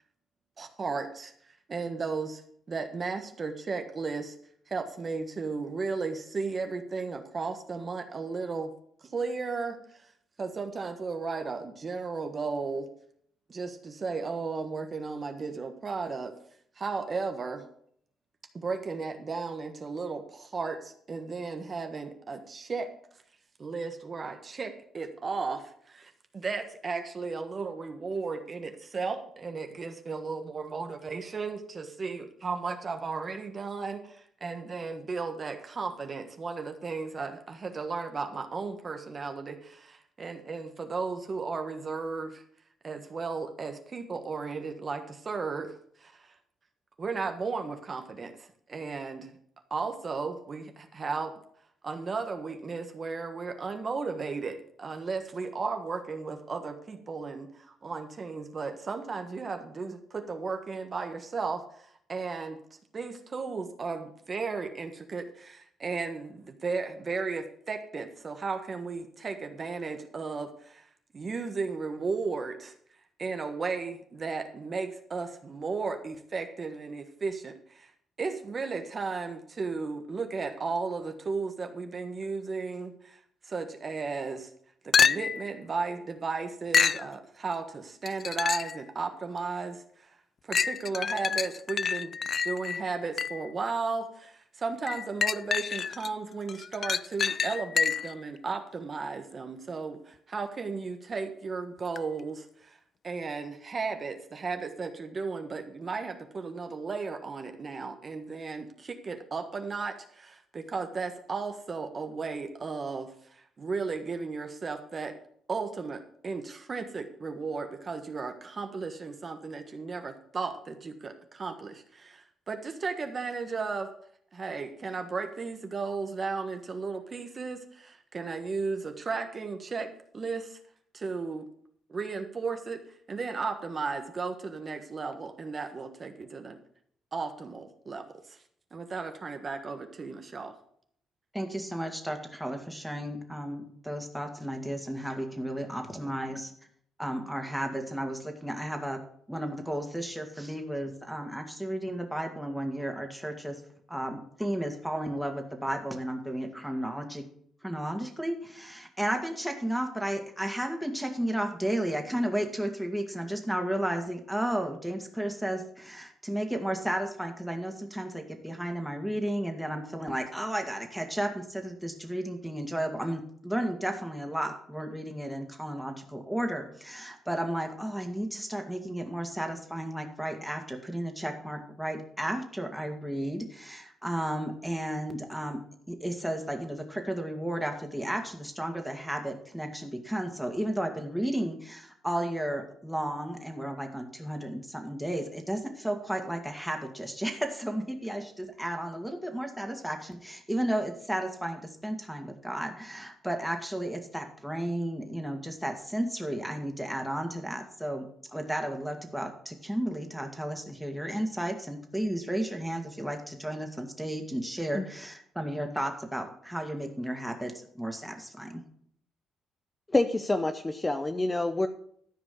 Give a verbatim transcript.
parts and those, that master checklist helps me to really see everything across the month a little clearer, because sometimes we'll write a general goal just to say, oh, I'm working on my digital product. However, breaking that down into little parts and then having a checklist where I check it off, that's actually a little reward in itself, and it gives me a little more motivation to see how much I've already done and then build that confidence. One of the things I, I had to learn about my own personality, and, and for those who are reserved as well as people-oriented, like to serve, we're not born with confidence. And also we have another weakness where we're unmotivated unless we are working with other people and on teams. But sometimes you have to do put the work in by yourself. And these tools are very intricate and very, very effective. So how can we take advantage of using rewards in a way that makes us more effective and efficient? It's really time to look at all of the tools that we've been using, such as the commitment devices, uh, how to standardize and optimize particular habits. We've been doing habits for a while. Sometimes the motivation comes when you start to elevate them and optimize them. So how can you take your goals and habits, the habits that you're doing, but you might have to put another layer on it now and then kick it up a notch, because that's also a way of really giving yourself that ultimate intrinsic reward, because you are accomplishing something that you never thought that you could accomplish. But just take advantage of, hey, can I break these goals down into little pieces? Can I use a tracking checklist to reinforce it, and then optimize, go to the next level, and that will take you to the optimal levels. And with that, I'll turn it back over to you, Michelle. Thank you so much, Doctor Carla, for sharing um, those thoughts and ideas and how we can really optimize um, our habits. And I was looking at, I have a, one of the goals this year for me was um, actually reading the Bible in one year. Our church's um, theme is falling in love with the Bible, and I'm doing it chronologic, chronologically. And I've been checking off, but I, I haven't been checking it off daily. I kind of wait two or three weeks, and I'm just now realizing, oh, James Clear says to make it more satisfying, because I know sometimes I get behind in my reading, and then I'm feeling like, oh, I got to catch up, instead of this reading being enjoyable. I'm learning definitely a lot. We're reading it in chronological order, but I'm like, oh, I need to start making it more satisfying, like right after, putting the check mark right after I read. Um, and um, it says, like, you know, the quicker the reward after the action, the stronger the habit connection becomes. So even though I've been reading all year long and we're like on two hundred and something days, it doesn't feel quite like a habit just yet. So maybe I should just add on a little bit more satisfaction, even though it's satisfying to spend time with God. But actually it's that brain, you know, just that sensory I need to add on to that. So with that, I would love to go out to Kimberly to tell us and hear your insights. And please raise your hands if you'd like to join us on stage and share some of your thoughts about how you're making your habits more satisfying. Thank you so much, Michelle. And you know, we're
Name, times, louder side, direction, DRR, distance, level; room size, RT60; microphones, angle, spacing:
voice 1, 0.6-1.3 1.7-2.4 2.7-4.4 4.7-8.7 9.0-9.8 10.4-12.9 13.5-16.3 16.8-17.6 18.5-22.9 23.6-42.4 42.8-45.7 46.0-46.3 47.0-49.4 49.7-51.3 51.8-62.6 62.9-70.9 71.1-72.7 73.2-77.9 78.2-84.5 84.8-90.2 90.4-92.1 92.4-102.8 103.0-115.1 115.5-123.9 124.3-130.6 130.9-131.5 131.9-132.8 133.1-136.6 137.1-138.4 138.7-140.5, right 4 dB, 40° right, 6 dB, 1.4 m, -35 dB
sound 1, 84.9-85.5 86.7-87.1 88.1-88.8 89.4-89.5 90.5-93.5 94.9-96.1 96.5-98.2 102.0-102.1, left 6 dB, 50° left, 0.3 m, -27 dB
voice 2, 141.3-146.5 147.0-149.0 149.3-153.6 153.9-157.2 157.6-185.6 185.9-218.7, right 1 dB, 5° right, 3 dB, 2.1 m, -33 dB
voice 3, 219.9-221.7, left 2 dB, 20° left, 8 dB, 0.7 m, -27 dB
13.5 x 5.1 x 6.8 m, 0.64 s
cardioid pair, 90°, 0 cm